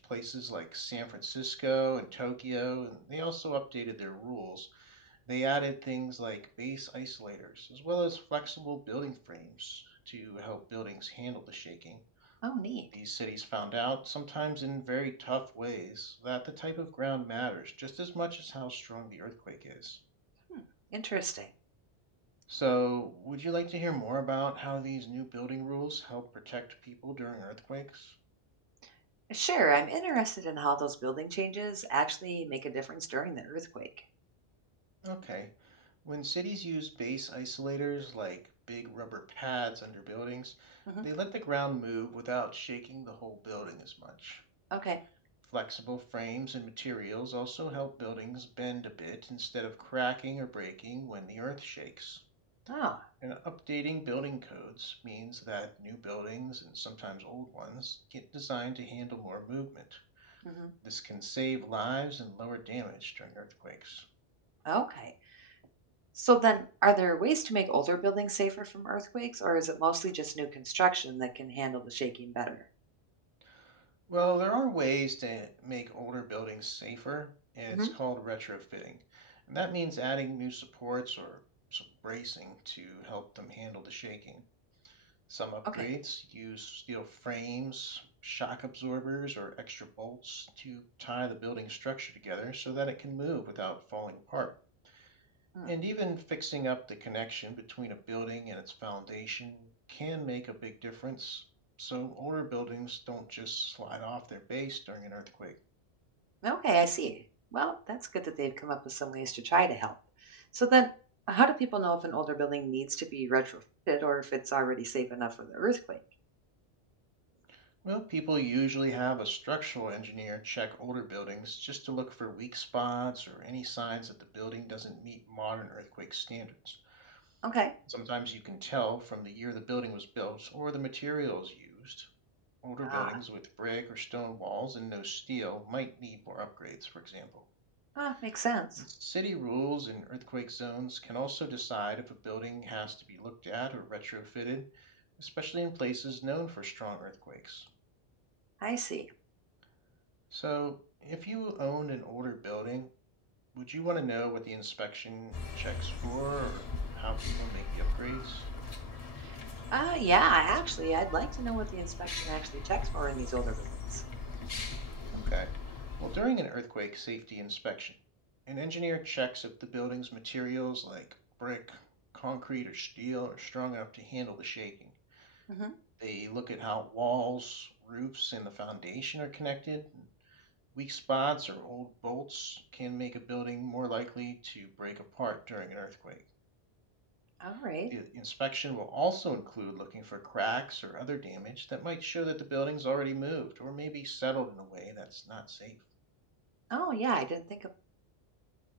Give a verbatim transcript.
places like San Francisco and Tokyo, and they also updated their rules. They added things like base isolators, as well as flexible building frames to help buildings handle the shaking. Oh, neat. These cities found out, sometimes in very tough ways, that the type of ground matters just as much as how strong the earthquake is. Hmm. Interesting. So, would you like to hear more about how these new building rules help protect people during earthquakes? Sure, I'm interested in how those building changes actually make a difference during the earthquake. Okay. When cities use base isolators like big rubber pads under buildings, Hmm. they let the ground move without shaking the whole building as much. Okay. Flexible frames and materials also help buildings bend a bit instead of cracking or breaking when the earth shakes. Oh, And updating building codes means that new buildings and sometimes old ones get designed to handle more movement. hmm, This can save lives and lower damage during earthquakes. okay. So then, are there ways to make older buildings safer from earthquakes, or is it mostly just new construction that can handle the shaking better? Well, there are ways to make older buildings safer, and it's Hmm. called retrofitting. And that means adding new supports or some bracing to help them handle the shaking. Some Okay. upgrades use steel frames, shock absorbers, or extra bolts to tie the building structure together so that it can move without falling apart. Hmm. And even fixing up the connection between a building and its foundation can make a big difference. So older buildings don't just slide off their base during an earthquake. Okay, I see. Well, that's good that they've come up with some ways to try to help. So then, how do people know if an older building needs to be retrofitted or if it's already safe enough for the earthquake? Well, people usually have a structural engineer check older buildings just to look for weak spots or any signs that the building doesn't meet modern earthquake standards. Okay. Sometimes you can tell from the year the building was built or the materials used. Older Ah, buildings with brick or stone walls and no steel might need more upgrades, for example. ah, makes sense. City rules and earthquake zones can also decide if a building has to be looked at or retrofitted, especially in places known for strong earthquakes. I see. So, if you own an older building, would you want to know what the inspection checks for or how people make the upgrades? Ah, yeah, actually, I'd like to know what the inspection actually checks for in these older buildings. Okay. Well, during an earthquake safety inspection, an engineer checks if the building's materials like brick, concrete, or steel are strong enough to handle the shaking. Hmm. They look at how walls, roofs, and the foundation are connected. Weak spots or old bolts can make a building more likely to break apart during an earthquake. All right. The inspection will also include looking for cracks or other damage that might show that the building's already moved or maybe settled in a way that's not safe. Oh, yeah, I didn't think of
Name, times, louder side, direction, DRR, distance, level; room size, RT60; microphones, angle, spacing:
voice 1, 0.0-12.3 12.9-20.0 22.5-28.1 35.0-38.4 38.7-44.4 45.5-52.2 52.7-52.8 53.2-60.4 60.8-64.0 73.4-73.8 74.1-81.4 81.7-84.4 84.8-85.0 85.3-94.5 94.9-95.1 95.6-101.4 101.8-105.5 117.5-127.2 127.9-132.1 132.6-137.4 139.0-144.9 145.2-147.7 150.3-150.7 151.0-152.9 153.5-156.6 156.9-158.5 165.1-167.9 168.5-171.0 171.4-171.8 172.1-174.7 175.1-175.4 176.0-180.4 180.7-186.2 187.5-187.6 187.9-195.8, right 4 dB, 30° right, 6 dB, 0.8 m, -37 dB
voice 2, 12.4-12.9 20.5-20.6 20.9-21.5 29.3-33.9 40.9-41.1 44.7-45.0 52.7-53.1 60.4-60.7 64.6-65.1 65.4-65.5 66.1-72.6 77.7-77.9 85.8-85.9 95.5-95.7 106.4-107.2 107.5-109.9 110.2-110.9 111.3-113.6 113.9-116.0 127.4-127.7 132.8-133.2 138.0-138.8 148.6-149.1 159.2-159.4 159.7-164.0 175.5-175.7 187.4-187.9 196.7-197.7, right 5 dB, 55° right, 7 dB, 1.0 m, -31 dB
sound 1, 155.3-166.2, left 3 dB, 40° left, 0.8 m, -38 dB
9.8 x 4.7 x 2.3 m, 0.36 s
omnidirectional pair, 1.1 m